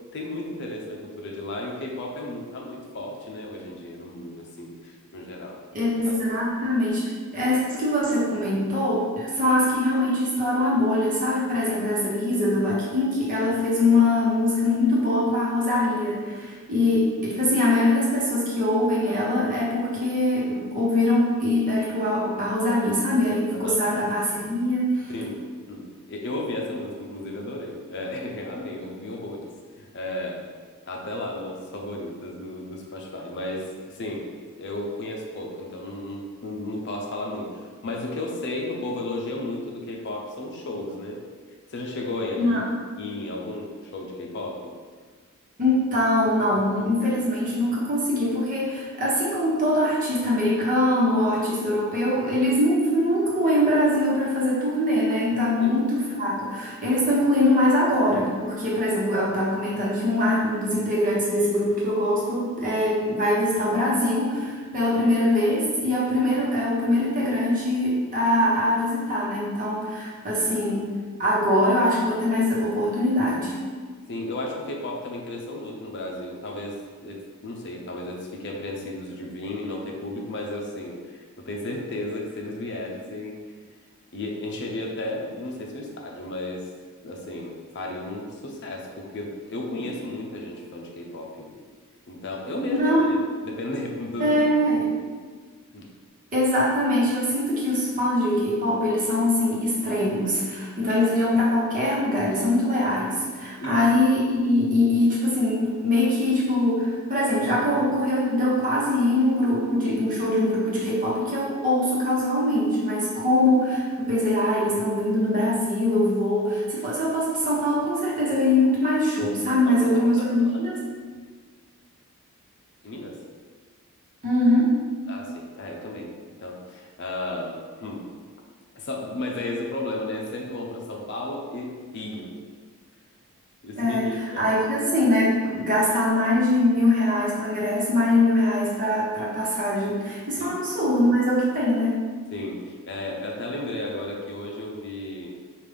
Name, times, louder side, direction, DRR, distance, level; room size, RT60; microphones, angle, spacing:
voice 1, 0.1-5.6 5.9-6.2 13.5-13.6 23.5-23.8 25.1-25.4 25.7-29.5 29.8-30.4 30.9-34.3 34.6-41.2 41.7-42.6 42.9-44.7 55.6-55.8 70.4-70.8 74.1-83.4 84.1-86.7 87.0-91.6 92.1-94.4 95.0-95.1 95.7-95.9 103.6-103.9 119.6-120.0 122.8-123.2 125.1-128.1 128.7-132.4 133.6-134.5 140.4-140.6 142.3-145.3, left 1 dB, 55° left, 0 dB, 0.6 m, -34 dB
voice 2, 5.7-7.0 7.3-25.1 42.4-42.6 45.6-70.8 71.2-73.6 92.7-93.0 94.2-94.9 96.3-120.8 124.2-124.8 133.8-134.1 134.4-142.0, left 1 dB, 40° right, -6 dB, 1.1 m, -23 dB
5.1 x 2.5 x 3.4 m, 1.5 s
head